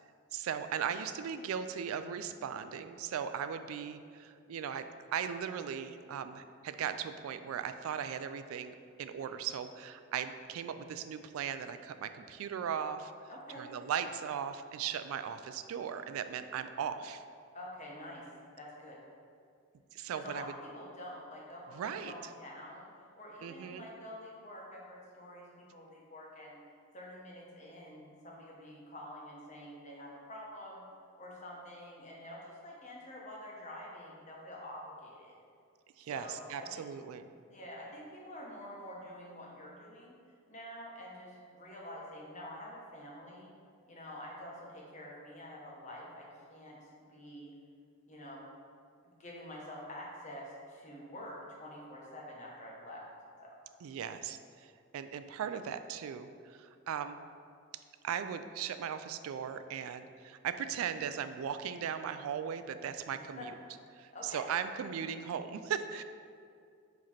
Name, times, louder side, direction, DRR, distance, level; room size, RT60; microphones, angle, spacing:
voice 1, 0.3-4.9 5.1-13.1 13.6-17.2 19.9-20.4 21.7-22.1 23.4-23.9 36.0-37.2 53.8-57.2 58.0-63.5 63.9-66.0, right 8 dB, 80° right, 11 dB, 0.3 m, -38 dB
voice 2, 13.3-13.7 17.5-18.3 18.5-19.0 20.1-26.6 26.9-30.8 31.2-35.3 36.0-36.8 37.5-40.1 40.5-43.5 43.9-47.5 48.1-48.5 49.2-53.0 53.4-53.6 63.1-63.5 64.1-64.5, left 1 dB, 35° left, -3 dB, 1.0 m, -47 dB
7.1 x 3.1 x 4.3 m, 2.3 s
head